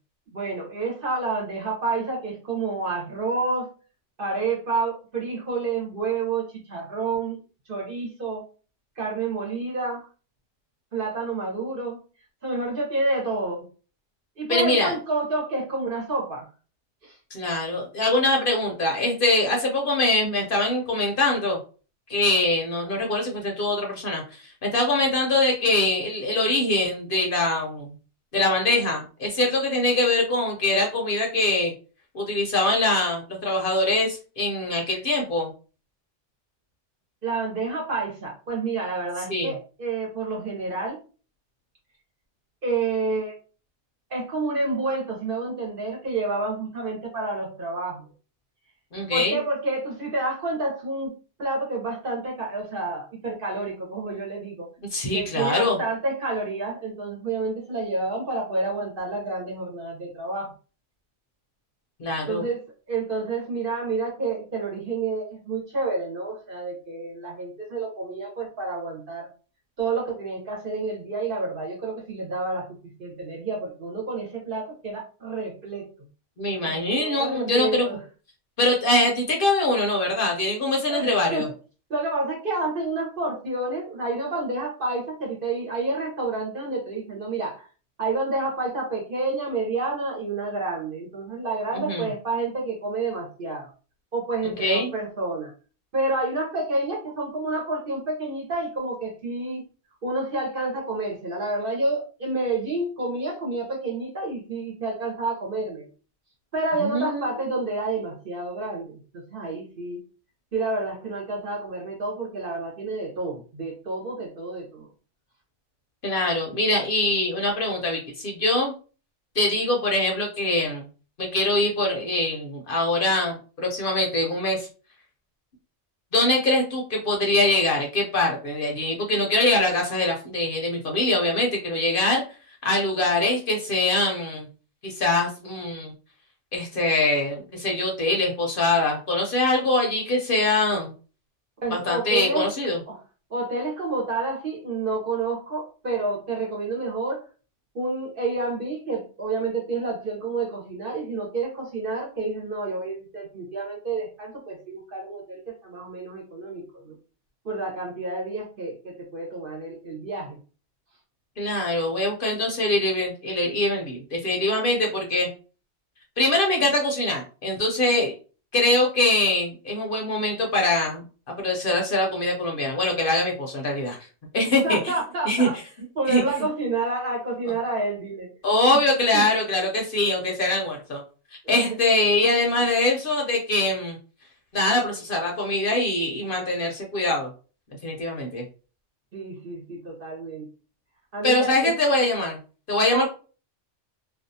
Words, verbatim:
Bueno, esa, la bandeja paisa, que es como arroz, arepa, frijoles, huevo, chicharrón, chorizo, carne molida, plátano maduro. O sea, mejor dicho, tiene de todo. Y pues Pero el mira, sancocho, que es como una sopa. claro, te hago una pregunta. Este, hace poco me, me estaban comentando que, no, no recuerdo si fuiste tú o otra persona, me estaba comentando de que el, el origen de la, de la bandeja, es cierto que tiene que ver con que era comida que utilizaban la, los trabajadores en aquel tiempo. La bandeja paisa, pues mira, la verdad es Sí, que eh, por lo general eh, es como un envuelto, si me hago entender, que llevaban justamente para los trabajos. ¿Por qué? ok. Porque tú, si te das cuenta, es un plato que es bastante, o sea, hipercalórico, como yo le digo. Sí, Eh, tiene claro. bastantes calorías, entonces obviamente se la llevaban para poder aguantar las grandes jornadas de trabajo. Claro. Entonces, entonces mira, mira que, que el origen es, es muy chévere, ¿no? O sea, de que la gente se lo comía pues para aguantar todo lo que tenían que hacer en el día y la verdad yo creo que sí les daba la suficiente energía porque uno con ese plato queda repleto, Me imagino, yo no repleto. creo. Pero eh, a ti te cabe uno, ¿no? ¿Verdad? Tienen que comerse entre varios. Lo que pasa es que hacen unas porciones, o sea, hay unas bandejas paisas que a ti te, hay restaurantes donde te dicen, no, mira, hay bandejas paisas pequeña, mediana y una grande. Entonces la grande pues es Ujú, para gente que come demasiado, o pues ok. entre dos personas. Pero hay unas pequeñas que son como una porción pequeñita y como que sí, uno sí alcanza a comérsela. La verdad yo en Medellín comía, comía pequeñita y sí, y sí alcanzaba a comerme, pero había otras Mm, partes donde era demasiado grande. Entonces ahí sí, sí, la verdad es que no alcanzaba a comerme todo porque la verdad tiene de todo, de todo, de todo, de todo. claro. Mira, y una pregunta, Vicky. Si yo te digo, por ejemplo, que me quiero ir por eh, ahora, próximamente, en un mes, ¿dónde crees tú que podría llegar? ¿Qué parte de allí? Porque no quiero llegar a la casa de, la, de, de mi familia, obviamente. Quiero llegar a lugares que sean quizás, mm, este, qué sé yo, hoteles, posadas. ¿Conoces algo allí que sea Pues bastante hoteles, conocido? hoteles como tal así no conozco, pero te recomiendo mejor un Airbnb que obviamente tienes la opción como de cocinar y si no quieres cocinar, que dices, no, yo voy definitivamente de descanso, pues sí buscar un hotel que está más o menos económico, ¿no? Por la cantidad de días que, que te puede tomar el, el viaje. Claro, voy a buscar entonces el Airbnb, el Airbnb, definitivamente, porque primero me encanta cocinar, entonces creo que es un buen momento para aprovechar a hacer la comida colombiana. Bueno, que la haga mi esposo en realidad. Ponerla a cocinar, a, a cocinar a él, dile. Obvio, claro, claro que sí, aunque sea el almuerzo. Este, y además de eso, de que, mm, nada, procesar la comida y, y mantenerse cuidado, definitivamente. Sí, sí, sí, totalmente. A mí Pero ¿sabes qué también, te voy a llamar? Te voy a llamar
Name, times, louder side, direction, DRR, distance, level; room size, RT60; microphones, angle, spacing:
voice 1, 0.3-3.7 4.2-7.4 7.7-8.4 9.0-10.1 10.9-12.0 12.4-13.6 14.4-16.4 17.0-17.2 37.2-41.0 42.6-43.3 44.1-48.0 49.1-51.1 51.4-54.7 55.1-60.5 62.3-62.6 62.9-69.3 69.8-72.6 73.0-75.8 76.7-78.0 80.9-81.5 81.9-87.7 88.0-93.7 94.1-95.5 95.9-99.6 100.0-105.9 106.5-110.0 110.5-114.9 141.6-142.5 142.9-143.0 143.3-147.2 147.7-157.0 157.4-160.4 174.6-175.6 175.9-178.3 178.7-178.8 179.1-179.2 181.5-181.8 189.1-190.5 191.1-191.7 192.9-193.1, right 3 dB, 50° right, -1 dB, 1.0 m, -29 dB
voice 2, 14.5-14.9 17.3-21.6 22.1-27.9 28.3-31.7 32.1-35.5 39.3-39.5 48.9-49.4 54.9-55.8 62.0-62.4 76.4-77.9 78.6-81.5 91.7-92.1 94.4-94.9 106.7-107.2 116.0-118.7 119.4-120.9 121.2-124.7 126.1-132.2 132.6-134.4 134.8-135.9 136.5-140.9 141.7-142.8 161.4-165.3 166.2-168.1 168.5-171.0 171.4-174.0 174.3-174.8 175.3-175.5 176.1-176.4 178.4-181.0 181.5-184.0 184.5-187.3 187.8-188.4 191.2-192.4 192.7-193.1, left 2 dB, 55° left, 0 dB, 0.7 m, -23 dB
2.5 x 2.3 x 2.6 m, 0.36 s
omnidirectional pair, 1.2 m